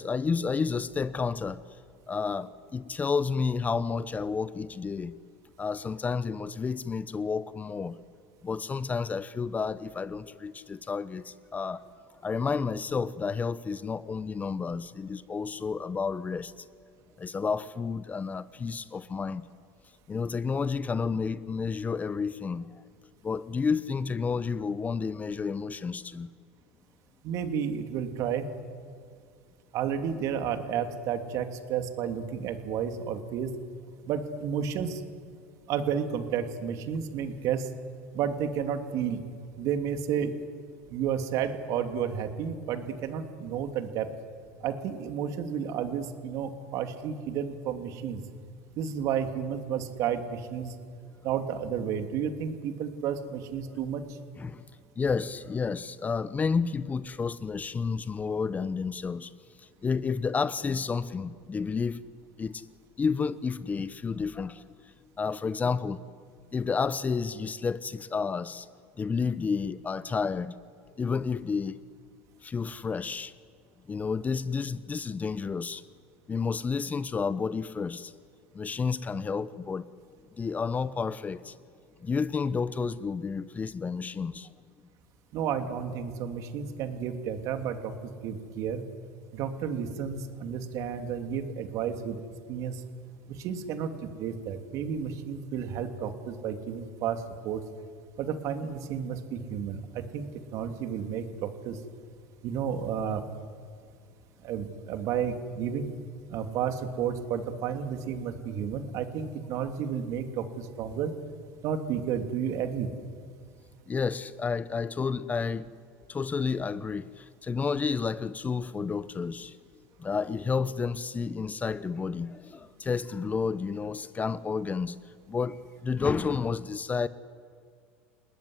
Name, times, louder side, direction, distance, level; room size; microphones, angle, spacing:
voice 1, 0.0-1.8 2.1-5.1 5.6-8.0 8.4-11.8 12.2-16.6 17.2-19.4 20.1-22.7 23.2-26.3 54.4-54.6 55.0-59.3 59.6-62.0 62.4-62.7 63.0-64.6 65.2-66.1 66.5-68.7 69.0-70.6 71.0-71.8 72.4-73.3 73.9-75.8 76.3-78.1 78.5-79.9 80.4-81.5 82.0-84.5 113.9-115.7 116.1-119.6 120.0-125.0 125.3-127.1, left 5 dB, 25° left, 1.0 m, -31 dB
voice 2, 27.2-28.4 29.7-33.5 34.1-35.0 35.7-37.7 38.1-39.2 39.6-40.3 40.9-44.1 44.6-48.2 48.8-50.7 51.2-54.2 85.3-87.9 88.2-88.8 89.3-92.2 92.5-92.8 93.3-97.6 98.2-101.8 102.4-103.2 104.4-106.0 106.3-111.1 111.6-112.9, right 8 dB, 55° right, 3.1 m, -32 dB
29.0 x 19.5 x 9.9 m
hypercardioid pair, 85°, 7 cm